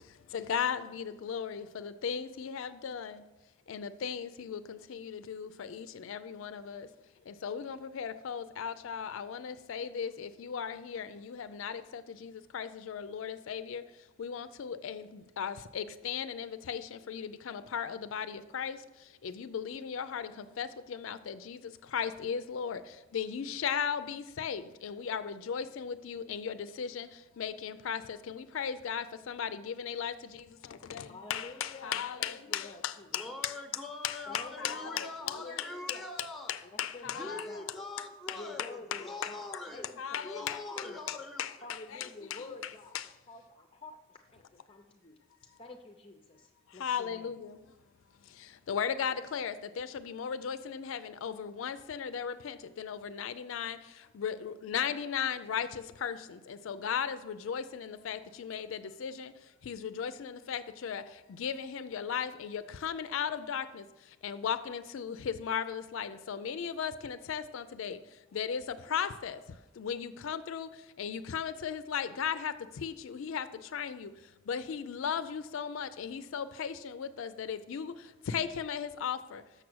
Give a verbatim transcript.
To God be the glory for the things he have done and the things he will continue to do for each and every one of us. And so we're going to prepare to close out, y'all. I want to say this. If you are here and you have not accepted Jesus Christ as your Lord and Savior, we want to uh, extend an invitation for you to become a part of the body of Christ. If you believe in your heart and confess with your mouth that Jesus Christ is Lord, then you shall be saved. And we are rejoicing with you in your decision-making process. Can we praise God for somebody giving their life to Jesus on today? Hallelujah. Hallelujah. Glory, glory, hallelujah, hallelujah. Jesus, glory, glory, hallelujah. Thank you, Jesus. Hallelujah. The word of God declares that there shall be more rejoicing in heaven over one sinner that repented than over ninety-nine, ninety-nine righteous persons. And so God is rejoicing in the fact that you made that decision. He's rejoicing in the fact that you're giving him your life and you're coming out of darkness and walking into his marvelous light. And so many of us can attest on today that it's a process. When you come through and you come into his light, God has to teach you. He has to train you. But he loves you so much and he's so patient with us that if you take him at his offer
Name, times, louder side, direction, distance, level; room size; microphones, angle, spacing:
voice 1, 0.0-3.2 3.7-6.9 7.3-13.9 14.2-33.5 34.0-36.0 36.5-37.5 38.3-39.3 40.0-42.4 42.9-43.1 46.7-47.6 48.2-59.3 59.6-68.0 68.3-69.4 69.7-74.1 74.5-79.4, left 7 dB, 80° left, 0.4 m, -37 dB
voice 2, 31.1-33.1 34.3-36.1 36.6-37.7 38.3-40.5 40.8-41.0 41.6-43.0 43.3-45.2 45.6-47.3, left 3 dB, 25° left, 0.5 m, -49 dB
voice 3, 33.1-36.5 37.1-39.9 40.2-41.4, left 2 dB, ahead, 0.9 m, -43 dB
6.6 x 6.1 x 6.2 m
head